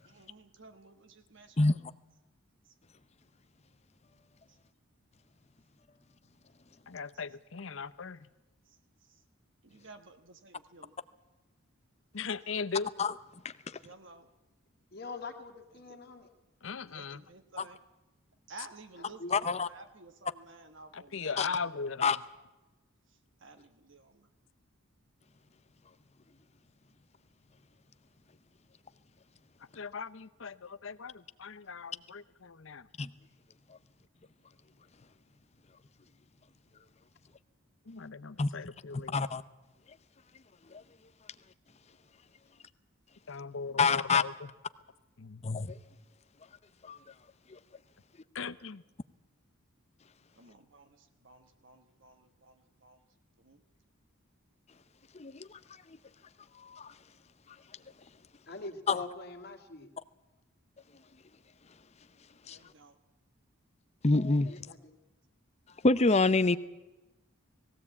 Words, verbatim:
I gotta take the skin off first. You got potato killer. And do. Hello. You don't like it with the skin on it? Mm-mm. I leave a little bit. I peel some of mine off. I peel all of it off. I leave a little on mine. I said, if I be playing those days, why the fine dog break coming out? I didn't know potato peel again. Down board. I need to start playing my shit. Mm-mm. What you on, Nene?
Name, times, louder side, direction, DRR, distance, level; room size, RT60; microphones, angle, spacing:
voice 1, 0.0-1.8 4.5-4.6 8.7-8.8 9.1-9.2 9.6-10.9 13.8-14.3 15.7-16.0 16.9-17.8 18.5-21.9 23.1-24.3 50.4-53.0 53.4-53.6 62.5-63.0, right 3 dB, 60° right, 7 dB, 1.4 m, -54 dB
voice 2, 6.9-8.3 12.1-12.9 16.6-17.2 20.9-22.2 29.7-32.9 37.9-39.2 43.3-44.5 45.2-45.4 48.3-48.8, left 5 dB, 65° left, 16 dB, 0.7 m, -39 dB
voice 3, 14.9-16.3 19.0-19.4 43.6-43.8 58.5-59.9 64.4-65.0, left 3 dB, 45° left, 3 dB, 2.2 m, -43 dB
voice 4, 19.3-19.7 21.4-21.5 22.0-22.2 33.0-33.1 38.4-38.5 39.1-39.4 40.7-40.8 43.8-44.2 45.4-45.8 46.8-47.0 47.5-47.6 55.1-55.5 55.9-56.0 56.6-56.9 58.9-59.0 62.5-62.6 64.0-64.5 65.8-66.6, left 3 dB, 30° left, 14 dB, 0.6 m, -26 dB
20.0 x 16.0 x 8.5 m, 1.1 s
head